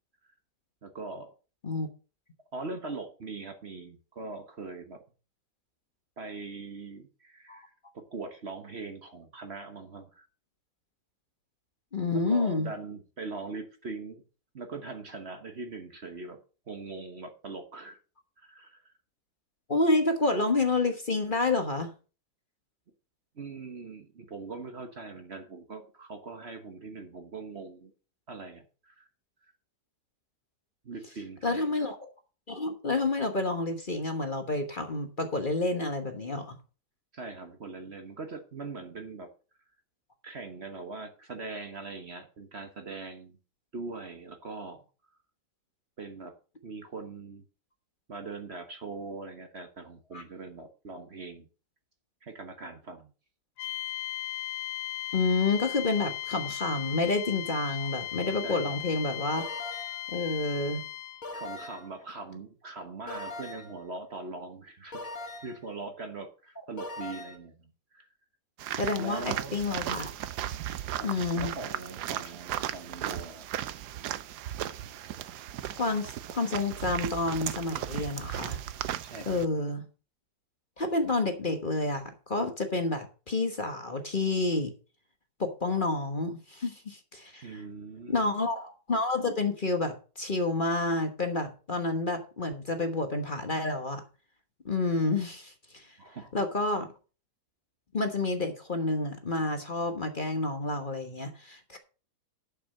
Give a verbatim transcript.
แล้วก็อืมอ๋อเรื่องตลกมีครับมีก็เคยแบบไปประกวดร้องเพลงของคณะมั้งครับอืแล้วก็ดันมไปร้องลิปซิงค์แล้วก็ดันชนะได้ที่หนึ่งเฉยแบบงงๆแบบตลก โอ้ยประกวดร้องเพลงเราลิปซิงค์ได้เหรอคะอืมผมก็ไม่เข้าใจเหมือนกันผมก็เขาก็ให้ผมที่หนึ่งผมก็งงอะไรอะลิปซิงใครแล้วทำไมเราแล้วทำไมเราไปลองลิปซิงค์อะเหมือนเราไปทำประกวดเล่นๆอะไรแบบนี้เหรอใช่ครับคนเล่นๆมันก็จะมันเหมือนเป็นแบบแข่งกันแบบว่าแสดงอะไรอย่างเงี้ยเป็นการแสดงด้วยแล้วก็เป็นแบบมีคนมาเดินแบบโชว์อะไรเงี้ยแต่แต่ของผมจะเป็นแบบร้องเพลงให้กรรมการฟังอืมก็คือเป็นแบบขำๆไม่ได้จริงจังแบบไม่ได้ประกใช่ครับ วดร้องเพลงแบบว่าเออขำๆแบบขำขำมากเพื่อนยังหัวเราะตอนร้องมีหัวเราะกันแบบตลกดีอะไรเงี้ยครับแสดงว่า แล้ว acting เราแบบอืมแล้วของของของโบอะความความทรงจำตอนสมัยเรียนเหรอคะเออ ใช่ครับถ้าเป็นตอนเด็กๆเลยอ่ะก็จะเป็นแบบพี่สาวที่ปกป้องน้อง อื น้องมเราน้องเราจะเป็นฟิลแบบชิลมากเป็นแบบตอนนั้นแบบเหมือนจะไปบวชเป็นพระได้แล้วอะอืมแล้วก็มันจะมีเด็กคนนึงอะมาชอบมาแกล้งน้องเราอะไรอย่างเงี้ย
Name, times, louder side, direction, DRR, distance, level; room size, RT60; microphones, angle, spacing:
voice 1, 0.8-1.3 2.5-5.0 6.2-10.3 12.1-14.2 14.5-16.4 16.7-18.0 18.4-18.9 23.4-27.9 28.3-29.1 30.8-31.7 37.1-39.3 40.2-43.4 43.7-44.8 46.0-46.3 46.6-47.4 48.1-51.5 52.2-53.1 58.4-58.8 61.3-65.1 65.4-68.1 69.0-69.7 70.9-73.5 79.0-79.4 87.4-88.3 96.0-96.4 96.7-96.8, right 3 dB, 45° right, 6 dB, 1.3 m, -41 dB
voice 2, 11.9-12.7 19.7-21.9 31.4-32.1 32.5-36.6 50.1-50.2 55.1-59.4 60.1-60.8 68.8-70.1 71.0-71.5 75.7-78.6 79.3-79.8 80.8-84.7 85.4-87.6 88.1-94.0 94.6-95.9 96.3-96.9 97.9-101.8, left 2 dB, 35° left, 6 dB, 1.3 m, -29 dB
sound 1, 53.6-61.3, left 14 dB, 90° left, 1.2 m, -37 dB
sound 2, 59.4-60.1 61.2-62.0 63.1-63.8 64.9-65.7 66.8-67.4, left 2 dB, 55° left, 2.1 m, -40 dB
sound 3, 68.6-79.5, right 11 dB, 90° right, 1.2 m, -36 dB
11.0 x 6.2 x 5.4 m, 0.35 s
omnidirectional pair, 1.7 m